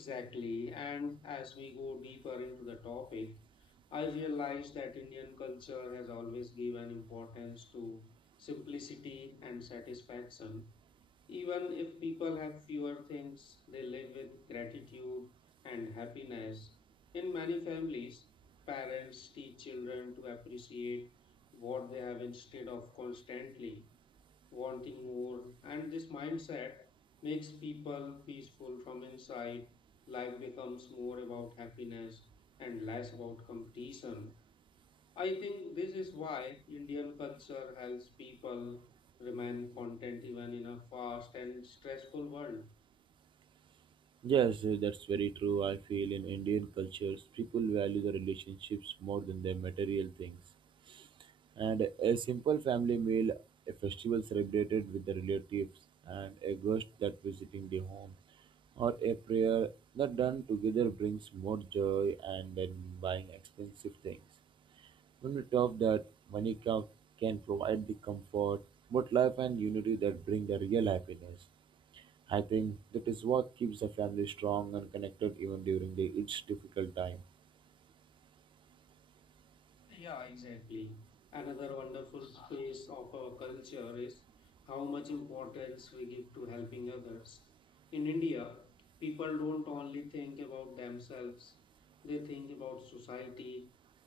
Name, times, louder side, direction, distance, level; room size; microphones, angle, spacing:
voice 1, 0.0-3.4 3.9-8.1 8.4-10.7 11.3-15.3 15.6-16.8 17.1-18.3 18.7-21.1 21.5-23.9 24.5-26.9 27.2-29.7 30.1-32.3 32.6-34.3 35.2-38.9 39.2-42.7 79.9-81.0 81.3-84.2 84.7-87.5 87.9-88.7 89.0-91.6 92.0-93.7, left 4 dB, 80° left, 0.5 m, -42 dB
voice 2, 44.2-50.4 51.6-53.3 53.8-55.7 56.1-58.1 58.8-59.7 60.0-63.7 64.0-64.2 65.2-66.0 66.3-66.8 67.2-68.6 68.9-71.4 72.3-72.7 73.1-77.2, right 7 dB, 75° right, 0.4 m, -34 dB
4.1 x 3.0 x 2.3 m
cardioid pair, 60°, 9 cm